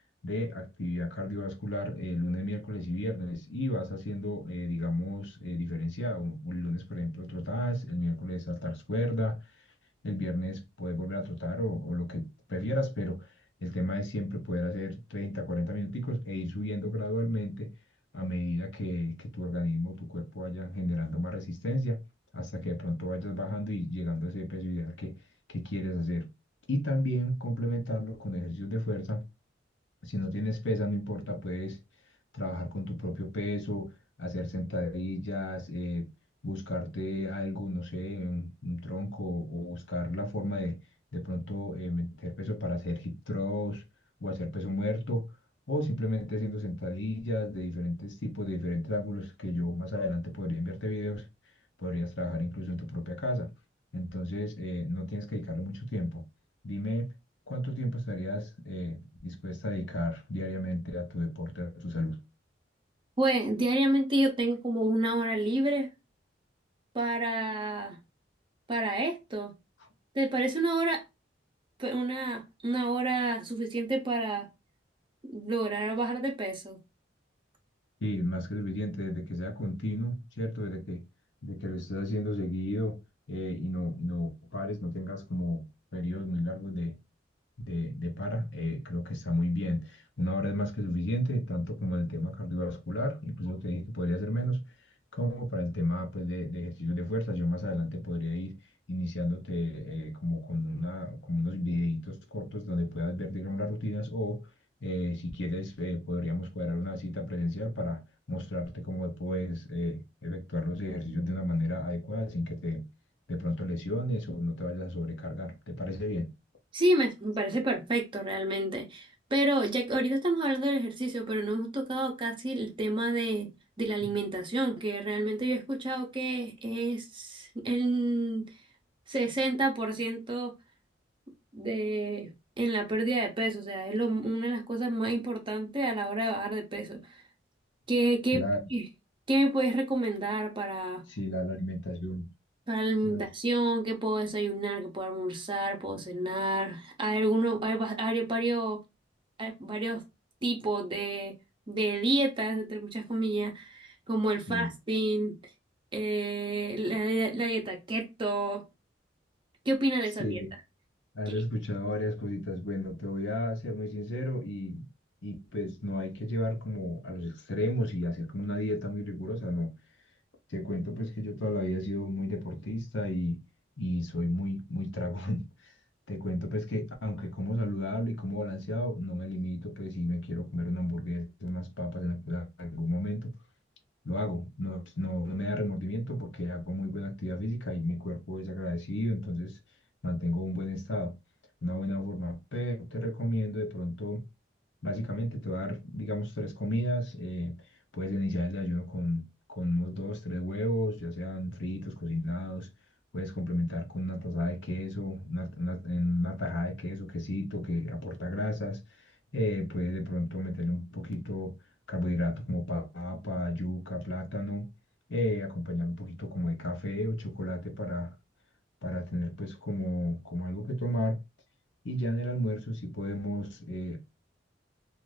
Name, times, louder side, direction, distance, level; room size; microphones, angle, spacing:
voice 1, 0.2-9.4 10.0-13.3 13.6-17.7 18.1-22.0 22.3-25.2 25.5-26.3 26.7-29.2 30.0-31.8 32.3-33.9 34.2-36.1 36.4-40.8 41.1-43.8 44.2-45.2 45.7-51.3 51.8-53.5 53.9-56.2 56.6-57.1 57.5-62.2 78.0-81.0 81.4-83.0 83.3-85.6 85.9-87.0 87.7-94.6 95.1-98.6 98.9-104.4 104.8-108.0 108.3-112.8 113.3-116.3 138.3-138.6 141.1-142.3 143.0-143.3 154.5-154.7 160.2-160.5 161.1-164.9 165.2-169.7 170.5-173.4 173.8-175.7 176.1-183.3 184.0-189.6 190.0-191.1 191.6-194.2 194.8-197.6 197.9-202.7 203.1-208.8 209.3-211.5 211.9-214.7 215.1-218.1 218.8-221.2 221.8-224.0, left 1 dB, 70° left, 0.7 m, -33 dB
voice 2, 63.2-65.9 66.9-68.0 68.7-69.5 70.1-71.0 71.8-74.5 75.3-76.8 116.7-123.5 123.8-128.5 129.1-130.5 131.5-132.3 132.6-137.0 137.9-138.4 138.7-138.8 139.3-141.0 142.7-148.8 149.4-150.0 150.4-151.3 151.7-155.3 155.9-158.6 159.7-160.4 161.3-161.4, right 1 dB, 30° right, 0.7 m, -29 dB
2.6 x 2.4 x 3.2 m
head